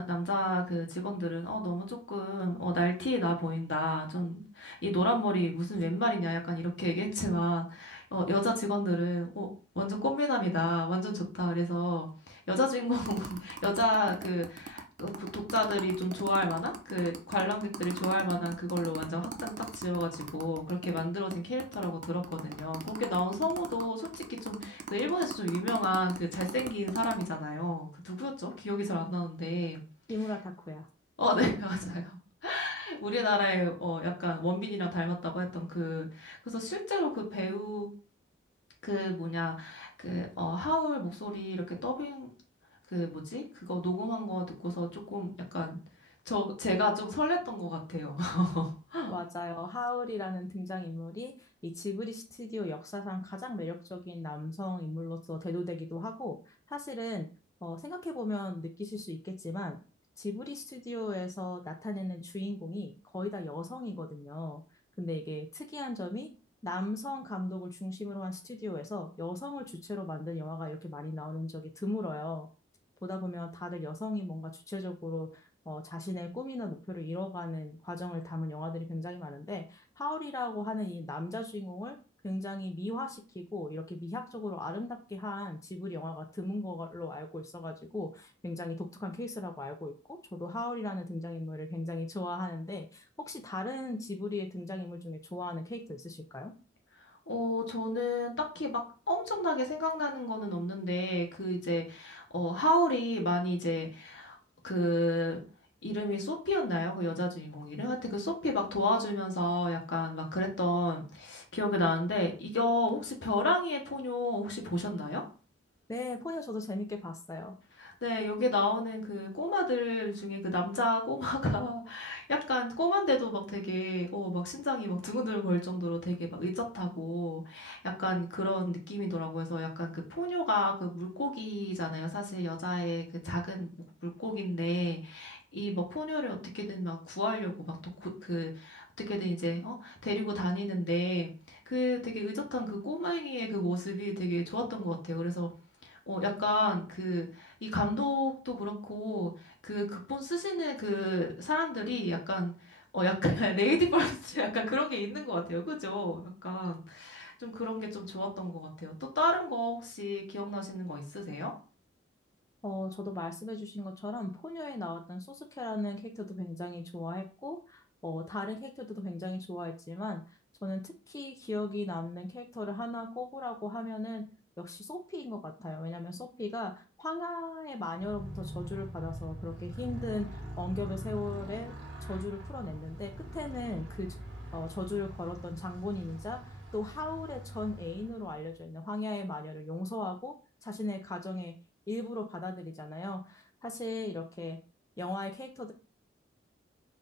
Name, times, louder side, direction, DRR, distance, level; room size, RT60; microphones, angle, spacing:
voice 1, 0.0-9.5 9.8-29.8 31.2-32.2 32.4-37.9 38.8-42.3 42.9-45.8 46.3-49.1 97.3-98.8 99.1-104.4 104.6-105.4 105.8-115.2 117.8-133.7 134.0-145.5 146.1-161.5, left 1 dB, 70° left, 2 dB, 1.0 m, -31 dB
sound 1, 13.0-21.0 21.3-21.4 21.6-27.2, right 4 dB, 40° right, 0.4 m, -40 dB
voice 2, 30.1-30.9 49.1-57.3 57.6-59.8 60.2-64.6 65.0-66.3 66.6-72.5 73.0-82.0 82.2-96.5 115.9-117.5 162.6-170.2 170.6-174.3 174.6-181.8 182.0-184.2 184.5-190.3 190.6-191.5 191.9-194.6 195.0-195.7, left 2 dB, 15° left, 5 dB, 0.4 m, -38 dB
Motorcycle, 177.9-188.6, right 1 dB, 70° right, 1.5 m, -43 dB
4.1 x 2.5 x 3.7 m, 0.35 s
head